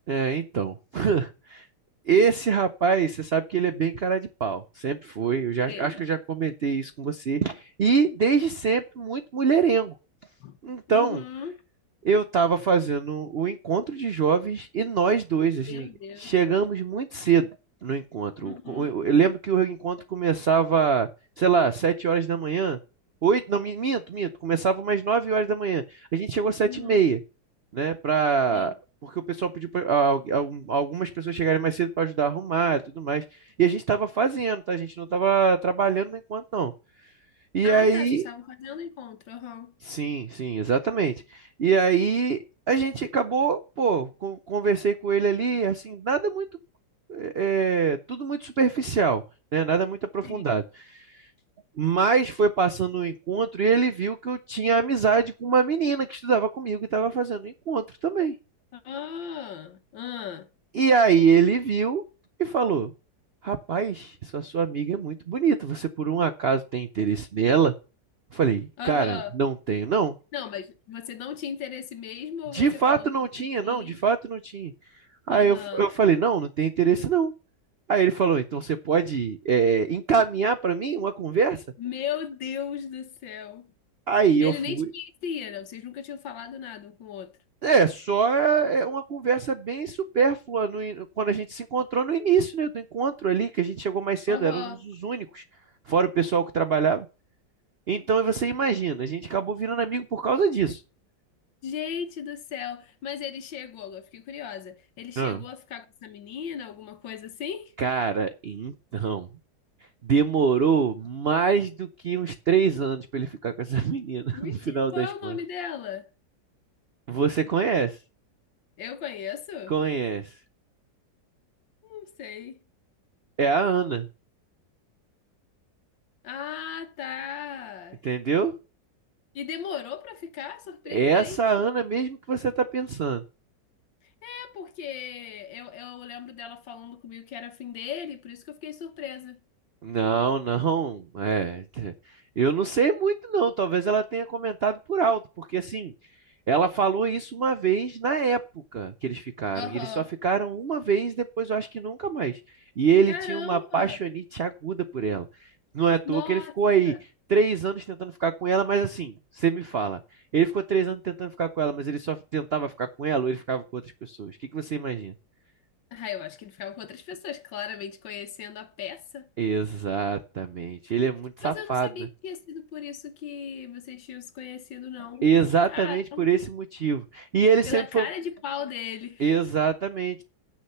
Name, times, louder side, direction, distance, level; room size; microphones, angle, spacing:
voice 1, 0.1-1.7 2.1-10.0 10.6-11.2 12.0-15.9 16.2-17.5 17.8-21.1 21.4-22.8 23.2-27.2 27.7-28.7 29.0-33.2 33.6-36.7 37.5-38.2 39.9-42.4 42.7-46.5 47.1-49.2 49.5-51.1 51.8-58.3 60.7-62.0 62.4-62.9 63.4-67.7 68.3-70.2 72.5-74.7 75.3-77.3 77.9-81.6 84.1-84.9 87.6-95.4 95.9-97.1 97.9-100.8 105.2-105.4 107.8-109.3 110.0-115.4 117.1-118.0 119.7-120.3 123.4-124.1 128.0-128.5 130.9-133.2 139.8-141.9 142.4-145.9 146.5-148.4 148.7-149.7 150.0-152.4 152.8-155.3 155.7-156.9 157.3-160.0 160.3-165.1 169.4-171.9 175.2-178.1 179.2-180.2, right 6 dB, 85° right, 0.5 m, -24 dB
voice 2, 5.7-6.0 10.4-10.6 10.9-11.6 15.7-16.3 18.4-18.9 26.6-27.0 28.5-28.7 37.6-39.7 50.2-50.6 58.7-60.5 68.8-69.3 70.3-73.1 73.6-74.0 75.3-75.8 81.8-83.7 84.4-87.3 94.3-94.8 101.6-107.7 114.3-116.1 118.8-119.7 121.8-122.6 126.2-128.0 129.3-131.4 134.2-139.4 149.5-150.1 153.1-154.0 156.0-156.5 156.9-157.0 165.9-169.3 171.4-175.3 175.7-176.2 177.7-179.4, left 8 dB, 80° left, 1.8 m, -36 dB
9.9 x 6.3 x 5.6 m
omnidirectional pair, 2.0 m